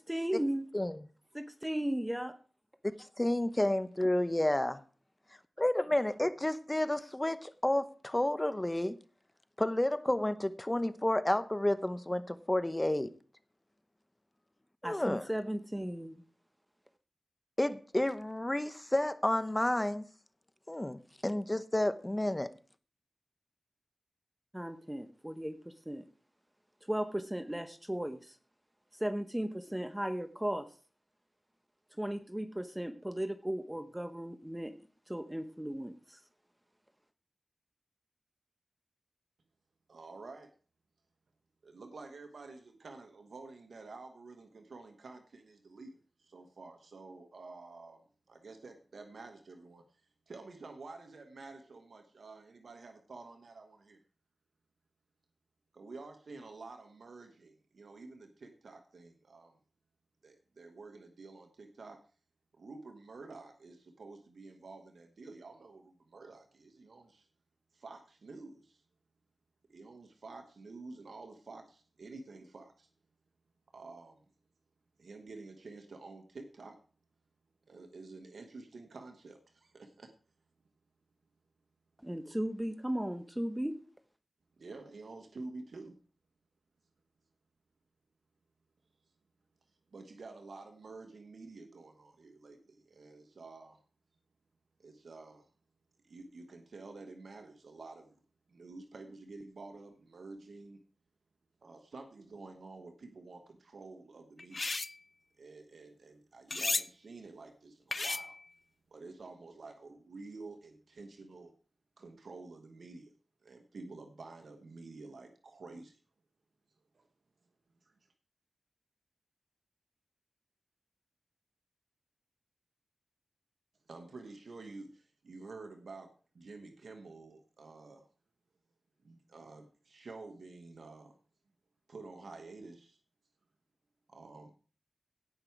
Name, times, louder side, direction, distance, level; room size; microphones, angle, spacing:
voice 1, 0.0-0.7 1.3-2.3 14.8-16.2 24.5-26.0 26.9-28.4 28.9-30.7 32.0-34.7 35.1-36.2 82.0-83.8, right 1 dB, 10° right, 1.0 m, -36 dB
voice 2, 3.2-4.8 5.6-8.9 9.6-13.1 14.8-15.2 17.6-20.0 20.7-22.5, left 1 dB, 20° left, 1.0 m, -30 dB
voice 3, 39.9-40.5 41.6-48.0 48.3-54.0 55.7-59.6 60.2-62.0 62.5-67.3 67.7-68.8 69.7-72.9 73.7-74.2 75.0-76.8 77.7-80.1 82.2-82.3 84.6-85.9 89.9-93.8 94.8-95.4 96.0-98.2 98.5-100.8 101.6-104.7 105.4-108.4 108.9-111.5 112.0-113.1 113.4-116.0 116.9-117.0 117.8-117.9 123.9-128.1 129.0-131.1 131.9-133.0 134.1-134.5, right 3 dB, 85° right, 1.2 m, -50 dB
sound 1, 104.4-105.0 106.5-106.9 107.9-108.4, left 3 dB, 55° left, 0.4 m, -34 dB
17.0 x 5.9 x 4.7 m
cardioid pair, 45°, 0 cm